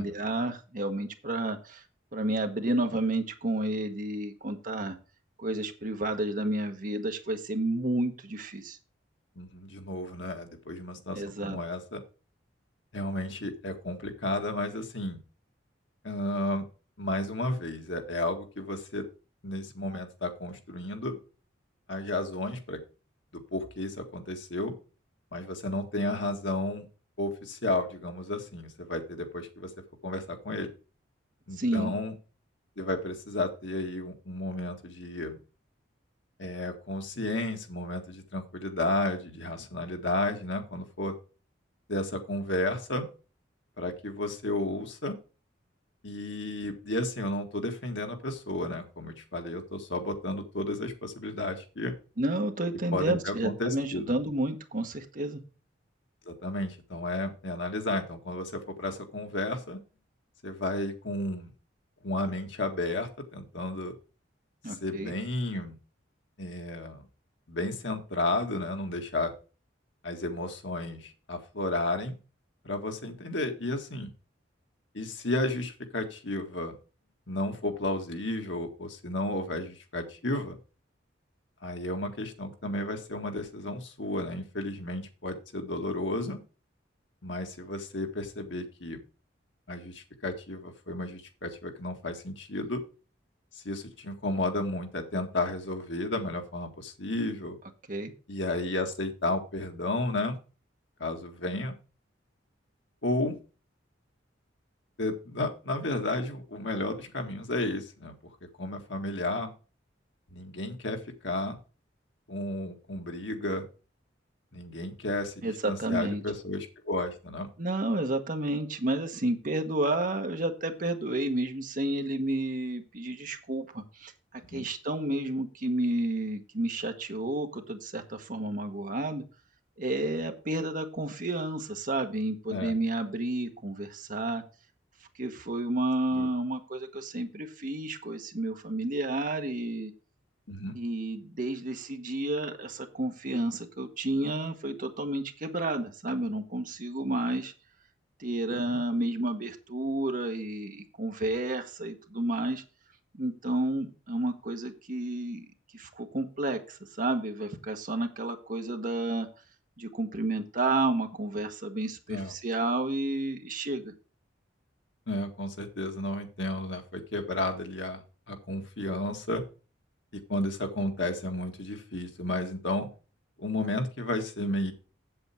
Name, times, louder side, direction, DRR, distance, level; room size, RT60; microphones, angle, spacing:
voice 1, 0.0-1.8 2.1-5.0 5.4-8.8 11.1-11.6 31.6-32.0 52.2-55.4 64.6-65.1 97.9-98.1 115.4-116.2 117.6-129.2 129.8-134.4 135.2-139.9 140.7-147.5 148.2-152.6 153.1-155.5 155.7-159.3 159.8-163.9, right 1 dB, 45° right, 6 dB, 1.3 m, -31 dB
voice 2, 9.4-12.0 12.9-15.2 16.0-16.6 17.0-19.0 19.4-21.2 21.9-22.8 23.3-24.7 25.3-26.9 27.2-29.7 30.0-30.7 31.5-32.1 32.8-35.4 36.4-41.2 41.9-43.1 43.8-45.2 46.0-51.9 52.9-54.1 56.3-59.8 60.4-61.5 62.0-63.9 64.8-65.8 66.4-67.0 67.5-69.3 70.0-72.2 72.6-74.1 74.9-76.7 77.3-80.6 81.6-86.4 87.2-89.0 89.7-92.8 93.5-97.6 98.3-100.4 101.0-101.7 103.0-103.4 105.0-108.1 108.6-109.5 110.3-111.6 112.3-113.6 114.5-117.5 124.5-124.7 132.5-132.7 136.1-136.3 140.5-140.7 148.5-148.8 162.1-162.3 165.1-169.4 170.1-172.9 173.4-174.7, left 2 dB, 75° left, 4 dB, 1.8 m, -32 dB
8.1 x 7.9 x 4.4 m, 0.34 s
head